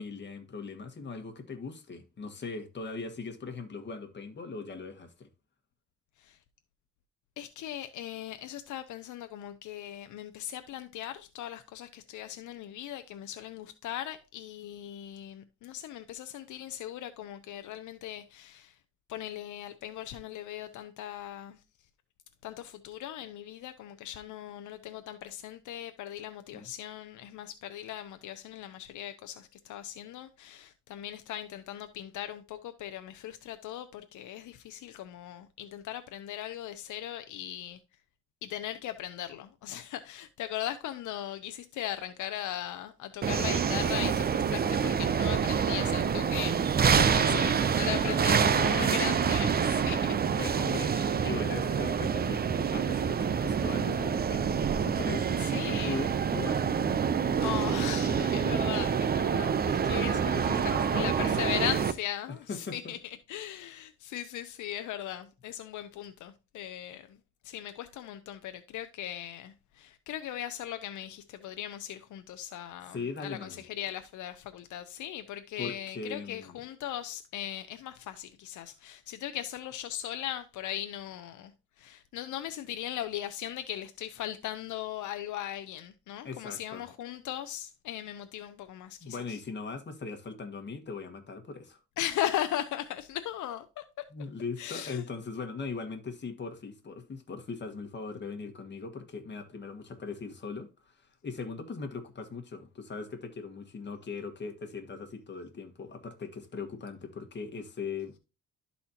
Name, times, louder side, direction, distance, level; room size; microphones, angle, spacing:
voice 1, 0.0-5.3 26.5-26.7 46.9-47.4 47.8-49.0 50.4-51.0 51.2-52.4 52.7-54.5 54.8-57.0 59.9-61.7 62.5-62.9 72.9-73.6 75.6-76.6 86.2-86.8 89.0-91.8 94.1-108.2, left 4 dB, 35° left, 1.5 m, -40 dB
voice 2, 7.4-18.8 19.1-21.6 22.4-37.8 38.4-50.2 50.9-51.1 55.4-56.0 57.4-60.4 60.8-67.2 67.4-81.5 81.8-89.4 92.0-93.8 94.6-95.1, left 12 dB, 75° left, 0.7 m, -38 dB
sound 1, 43.2-61.9, right 7 dB, 30° right, 0.6 m, -27 dB
12.5 x 4.2 x 2.8 m
cardioid pair, 90°, 30 cm